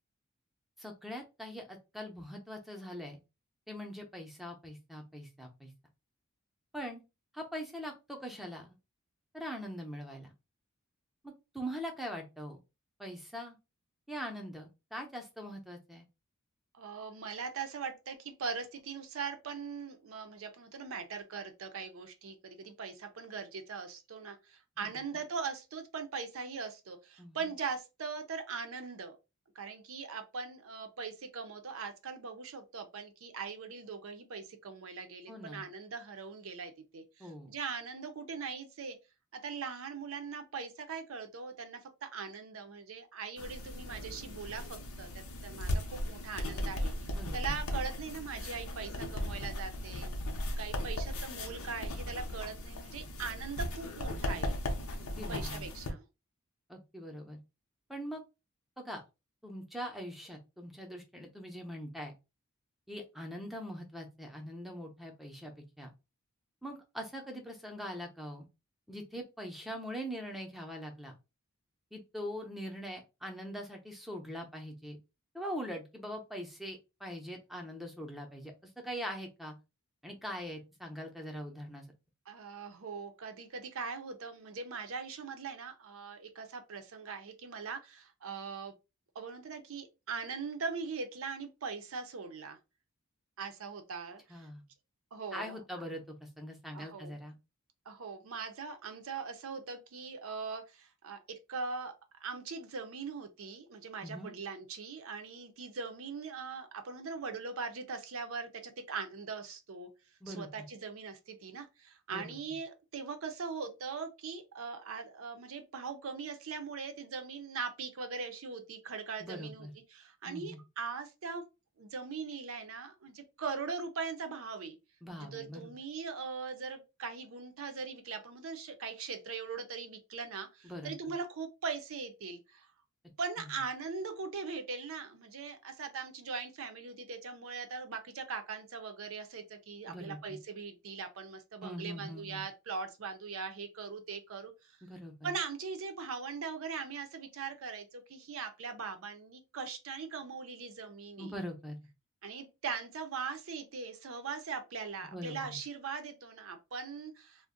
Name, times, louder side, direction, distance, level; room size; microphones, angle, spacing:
voice 1, 0.8-3.2 3.7-5.7 6.7-7.0 7.3-8.8 9.3-10.3 11.2-12.6 13.0-13.6 14.1-16.0 27.2-27.5 35.3-35.6 37.2-37.5 47.1-47.4 55.0-55.6 56.7-57.4 57.9-58.2 58.8-59.0 59.4-62.1 62.9-65.5 65.8-65.9 66.6-68.5 68.9-71.1 71.9-75.0 75.3-78.5 78.8-79.5 80.0-81.9 94.3-94.6 95.3-97.3 104.0-104.3 110.2-110.5 112.1-112.3 119.2-119.7 120.3-120.6 125.0-125.7 130.6-130.9 133.4-133.5 139.9-140.2 141.6-142.4 144.9-145.3 151.2-151.8 155.1-155.6, equal, ahead, 0.6 m, -42 dB
voice 2, 16.7-29.2 29.6-39.0 39.3-45.1 45.4-50.1 50.6-54.5 55.3-56.0 82.3-88.7 89.1-92.6 93.4-94.5 95.1-95.6 96.7-97.1 97.9-101.9 102.2-109.9 110.3-121.4 121.8-124.8 125.2-132.7 133.2-144.8 145.2-151.3 152.2-157.5, right 5 dB, 65° right, 0.5 m, -41 dB
sound 1, 43.4-55.9, left 1 dB, 80° left, 0.7 m, -37 dB
2.5 x 2.1 x 3.6 m
head